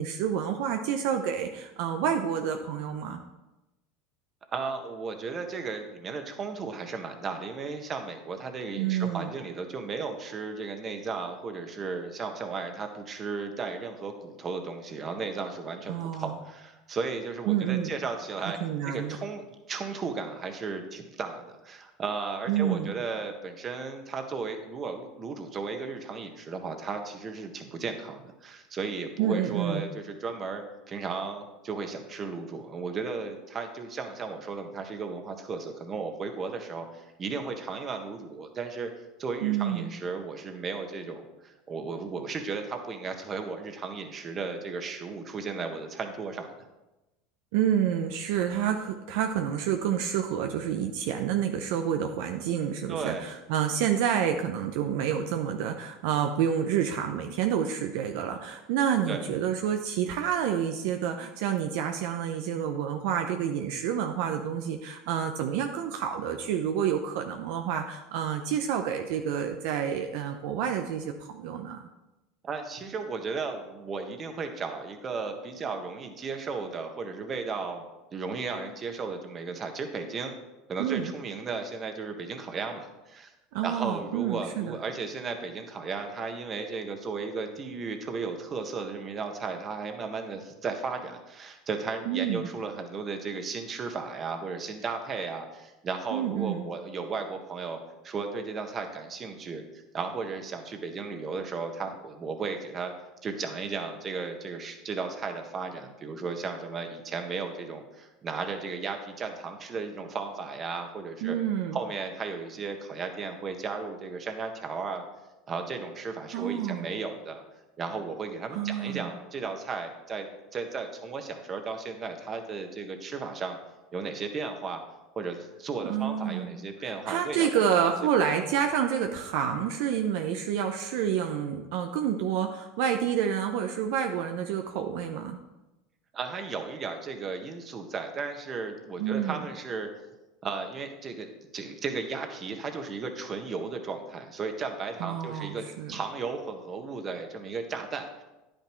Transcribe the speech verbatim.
饮食文化介绍给呃外国的朋友吗？啊，我觉得这个里面的冲突还是蛮大的，因为像美国，它这个饮食环境里嗯头就没有吃这个内脏，或者是像像我爱人他不吃带任何骨头的东西，然后内脏是完全不碰，哦，所以就是我觉得介嗯嗯，绍起来还挺那个难的。冲冲突感还是挺大的。呃，而且我觉嗯得本身它作为如果卤煮作为一个日常饮食的话，它其实是挺不健康的。所以也不会嗯嗯说就是专门儿平常就会想吃卤煮。我觉得它就像像我说的嘛，它是一个文化特色。可能我回国的时候一定会尝一碗卤煮，但是作为日常饮嗯食，我是没有这种，我我我是觉得它不应该作为我日常饮食的这个食物出现在我的餐桌上的。嗯，是，它可它可能是更适合就是以前的那个社会的环境，是不是？对，呃，现在可能就没有这么的，呃，不用日常每天都吃这个了。那你对。觉得说其他的有一些个像你家乡的一些个文化，这个饮食文化的东西，呃，怎么样更好的去如果有可能的话，呃，介绍给这个在，呃，国外的这些朋友呢？啊，其实我觉得我一定会找一个比较容易接受的，或者是味道容易让人接受的这么一个菜。其实北京可能最出嗯，名的现在就是北京烤鸭嘛。然后哦，如嗯，果如果是的，而且现在北京烤鸭，它因为这个作为一个地域特别有特色的这么一道菜，它还慢慢的在发展，就它研究出嗯，了很多的这个新吃法呀，或者新搭配呀。然后如果嗯嗯，我有外国朋友说对这道菜感兴趣，然后或者想去北京旅游的时候，他我我会给他就讲一讲这个这个是这道菜的发展，比如说像什么以前没有这种拿着这个鸭皮蘸糖吃的这种方法呀，或者是后嗯，面它有一些烤鸭店会加入这个山楂条儿啊，然后这种吃法是我以前没哦，有的。然后我会给他们讲一讲哦，这道菜在在在从我小时候到现在，它的这个吃法上有哪些变化，或者做的方法有哪嗯。些变化，味道它这上有哪些个后来变化。加上这个糖，是因为是要适应，呃，更多外地的人或者是外国人的这个口味吗？啊，它有一点儿这个因素在，但是我觉得他们嗯，是，呃，因为这个这个这个鸭皮它就是一个纯油的状态，所以蘸白糖就是一哦，个是，糖油混合物的这么一个炸弹。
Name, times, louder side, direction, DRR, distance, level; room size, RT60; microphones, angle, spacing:
voice 1, 0.0-3.2 8.8-9.3 15.9-16.4 17.5-17.9 18.6-19.2 22.5-22.9 29.2-29.9 39.4-39.9 47.5-71.8 80.8-81.1 83.5-84.8 92.1-92.5 96.1-96.6 111.2-111.8 116.3-116.9 118.5-119.1 125.9-126.6 127.1-135.4 139.0-139.4 145.0-146.0, right 9 dB, 70° right, 5 dB, 0.7 m, -28 dB
voice 2, 4.5-18.6 18.8-38.9 39.2-46.5 52.9-53.3 59.1-59.2 72.4-77.8 78.1-80.3 80.7-83.3 83.6-97.8 98.0-102.9 103.2-111.4 111.7-115.0 115.5-117.4 117.8-123.6 123.9-124.8 125.1-128.1 128.4-128.5 136.1-139.9 140.4-148.2, right 4 dB, 35° right, 5 dB, 1.4 m, -35 dB
9.9 x 8.9 x 3.1 m, 1.0 s
hypercardioid pair, 95°, 0 cm